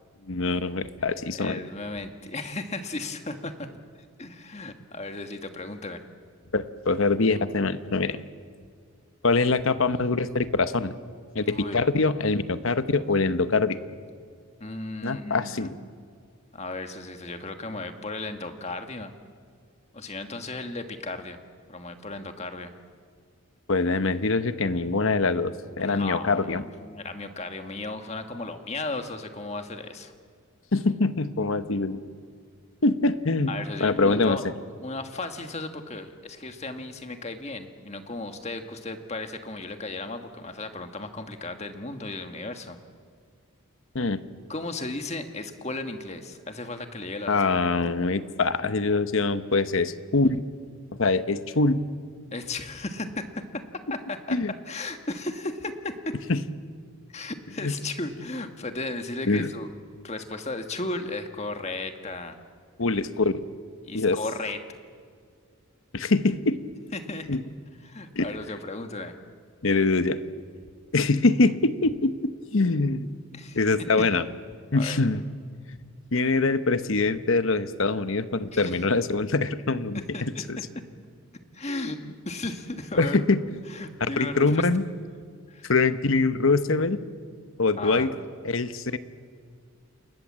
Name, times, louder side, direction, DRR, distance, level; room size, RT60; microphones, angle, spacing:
voice 1, 0.2-1.6 6.5-8.2 9.2-10.9 11.3-13.8 15.0-15.8 23.7-26.6 30.7-32.0 32.8-33.5 33.8-34.4 43.9-44.2 47.3-50.4 51.0-51.8 54.3-54.5 56.3-56.4 57.6-57.7 59.2-59.5 62.8-63.4 63.9-64.2 65.9-66.6 67.3-67.4 68.1-68.2 69.6-70.2 70.9-73.1 73.5-74.2 74.7-75.2 76.1-80.3 81.7-81.9 83.0-83.4 84.0-84.8 85.7-87.0 87.6-88.1 88.4-89.0, left 3 dB, 60° left, 12 dB, 1.0 m, -24 dB
voice 2, 1.4-3.7 4.2-6.0 11.5-11.8 14.6-15.7 16.5-19.2 19.9-21.4 21.7-22.7 25.8-30.1 33.5-34.5 34.8-42.8 44.5-47.4 52.3-53.6 53.9-54.4 54.7-56.1 57.1-59.7 60.0-62.4 63.8-64.6 66.9-67.3 67.8-69.2 73.3-73.6 74.7-75.0 78.5-78.8 80.1-80.4 80.7-80.8 81.5-82.0 82.2-83.2 83.7-84.7 85.5-85.7 87.8-88.1, left 2 dB, 30° left, 7 dB, 1.6 m, -35 dB
28.5 x 20.0 x 7.5 m, 2.1 s
head